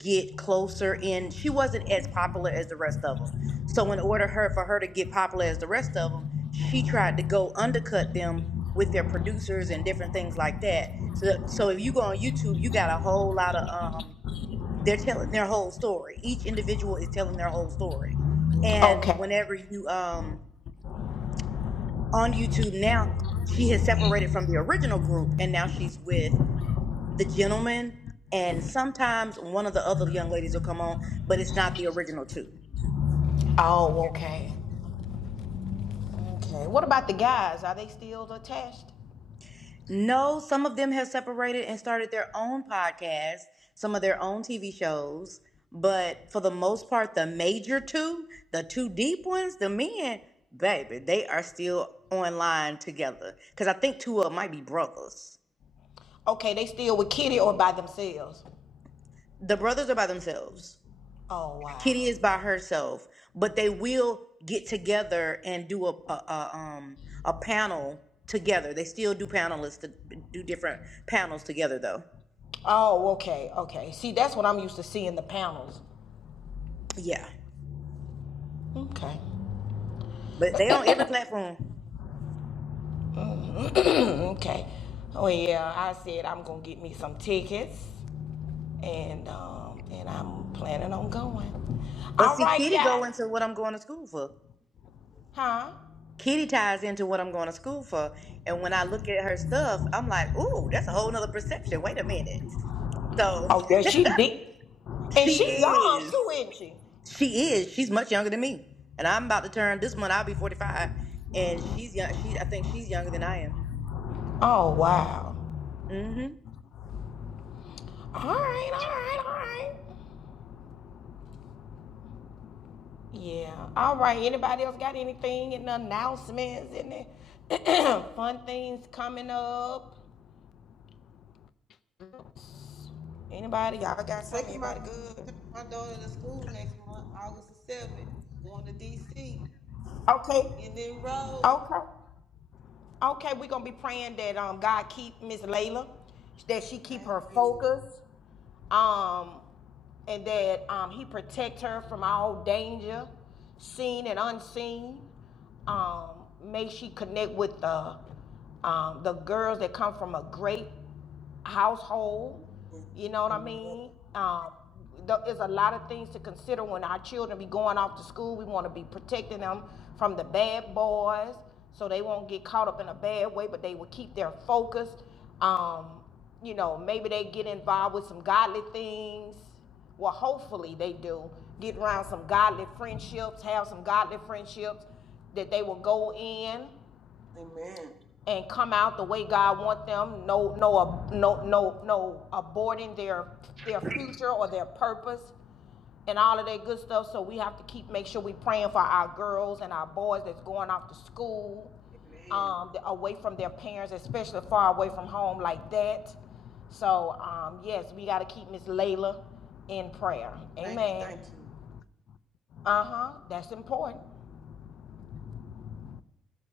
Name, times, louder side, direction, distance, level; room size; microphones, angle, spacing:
voice 1, 0.0-3.3 3.7-6.2 6.5-8.4 8.8-10.9 11.2-14.1 14.8-18.1 18.6-18.9 19.2-19.4 19.7-20.4 22.1-23.1 23.5-26.3 27.2-27.9 28.3-32.5 39.4-39.5 39.9-43.4 43.8-45.4 45.7-50.2 50.5-55.4 59.4-60.7 61.8-63.0 63.3-67.0 67.2-68.0 68.3-72.0 77.0-77.3 80.4-81.6 92.2-92.3 92.6-94.3 96.2-102.4 103.2-103.5 103.8-104.2 105.3-106.1 107.1-108.6 109.0-110.9 111.3-113.5 115.9-116.4 118.8-118.9, right 1 dB, 5° right, 0.5 m, -29 dB
voice 2, 1.1-1.6 2.0-4.2 5.4-5.5 5.8-12.0 12.2-15.4 16.3-19.3 20.1-20.4 20.8-27.6 28.5-28.7 29.9-31.8 32.7-40.0 56.3-58.6 61.3-61.9 67.0-67.2 70.3-70.4 72.5-77.1 77.6-81.1 81.6-93.0 95.3-96.3 98.5-99.0 99.4-101.1 101.4-104.3 104.9-106.8 107.0-107.1 109.8-109.9 110.3-129.8 132.0-135.5 135.8-137.3 138.0-140.8 141.4-141.9 142.7-147.9 148.7-149.5 150.0-153.2 153.6-171.3 171.7-176.0 176.4-179.3 180.0-185.0 185.3-186.7 187.2-187.4 188.3-195.2 195.6-202.0 202.3-211.1 211.6-211.8 212.5-216.0, left 9 dB, 70° left, 0.7 m, -30 dB
voice 3, 134.2-134.8 135.5-138.0 138.4-139.5 140.6-141.5 146.9-147.6 162.7-162.8 163.3-163.7 187.3-187.9 193.6-194.0 202.0-202.5 210.6-211.5, right 3 dB, 35° right, 1.6 m, -41 dB
13.0 x 6.8 x 9.9 m
cardioid pair, 90°, 0 cm